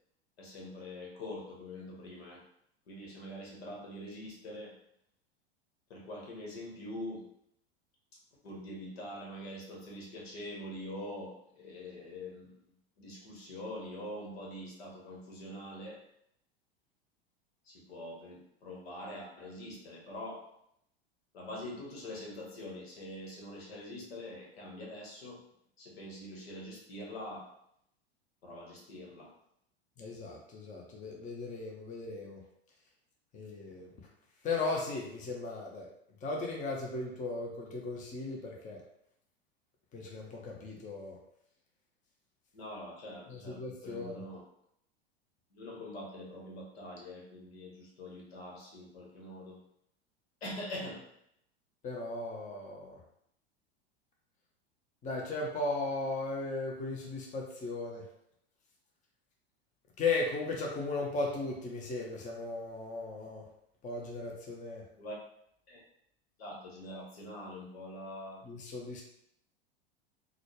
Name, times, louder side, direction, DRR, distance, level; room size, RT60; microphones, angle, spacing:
voice 1, 0.4-2.4 2.9-4.8 5.9-7.3 8.4-12.5 13.0-16.0 17.6-20.6 21.3-25.5 25.8-27.5 28.4-29.3 42.5-44.4 45.5-49.6 50.4-51.1 65.0-65.2 65.7-65.8 66.4-68.5, left 1 dB, 75° left, -2 dB, 1.3 m, -44 dB
voice 2, 30.0-32.4 33.3-33.9 34.4-35.9 36.2-38.8 39.9-41.2 43.3-44.3 51.8-53.0 55.0-58.0 60.0-63.4 63.8-64.8 68.4-69.0, left 3 dB, 25° left, -1 dB, 0.8 m, -36 dB
4.0 x 2.3 x 3.2 m, 0.73 s
hypercardioid pair, 95°, 31 cm